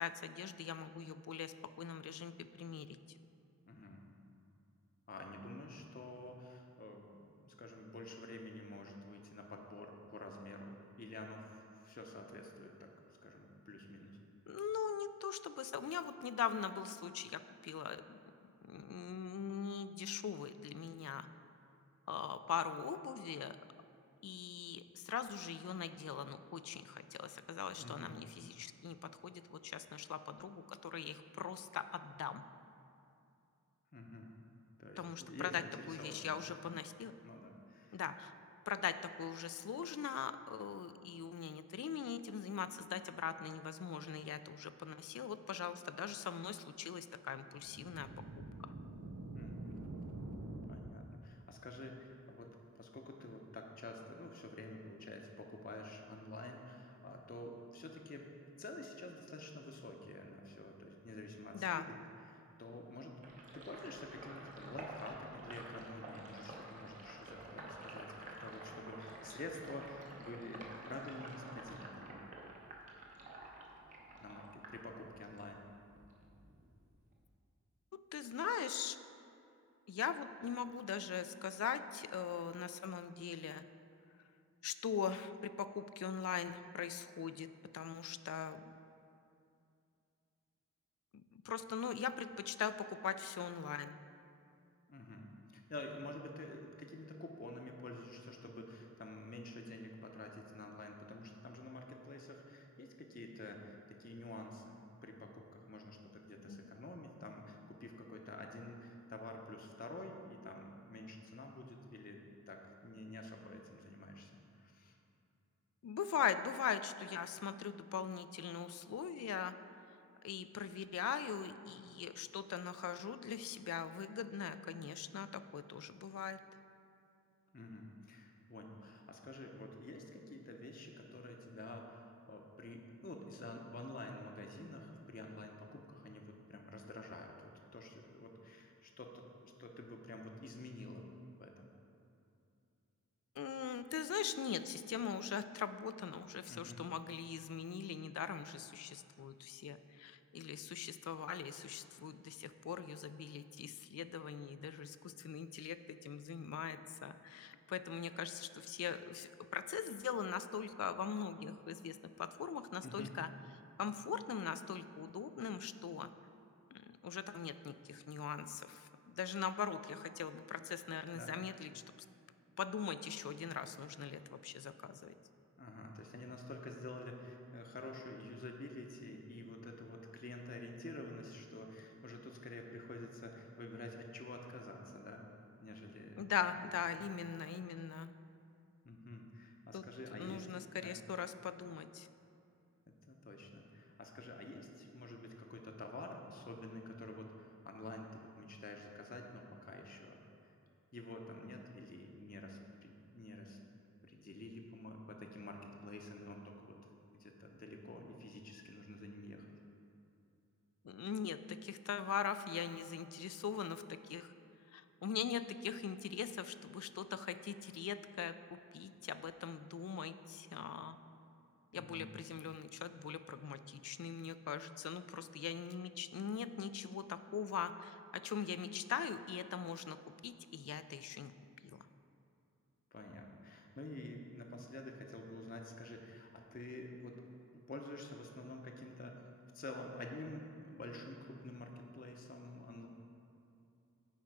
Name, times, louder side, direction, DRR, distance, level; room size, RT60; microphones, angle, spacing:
voice 1, 0.0-3.0 14.5-18.2 18.6-21.3 22.1-23.6 24.2-32.5 35.0-37.1 37.9-38.3 38.7-48.4 61.5-61.9 77.9-79.0 79.9-83.6 84.6-88.8 91.1-94.0 106.4-106.7 115.8-119.5 120.2-126.4 143.4-163.3 163.8-166.1 166.7-171.8 172.6-175.1 186.2-188.2 189.7-189.8 190.1-192.1 210.8-214.3 214.7-221.0 221.7-231.3 231.6-231.9, left 8 dB, 80° left, 13 dB, 0.3 m, -41 dB
voice 2, 3.7-4.0 5.1-12.9 13.2-14.2 27.8-28.1 33.9-34.3 34.8-36.6 37.2-38.0 49.3-49.8 50.7-52.5 52.8-58.3 58.6-62.0 62.3-68.1 68.4-72.2 74.2-75.6 94.9-112.2 112.5-115.0 127.5-141.1 141.4-141.7 146.5-146.8 162.8-163.1 171.1-171.3 175.6-185.2 185.6-186.2 188.8-190.4 190.7-190.9 193.0-200.5 200.9-203.6 204.0-206.8 207.1-209.5 221.7-222.1 232.9-237.2 237.5-239.2 239.5-242.9, left 2 dB, 40° left, 3 dB, 0.6 m, -50 dB
sound 1, 47.6-51.4, right 2 dB, 85° right, 0.6 m, -47 dB
Sink (filling or washing), 63.2-75.5 75.8-77.3, right 1 dB, 35° right, 0.8 m, -51 dB
8.9 x 4.8 x 4.7 m, 2.5 s
head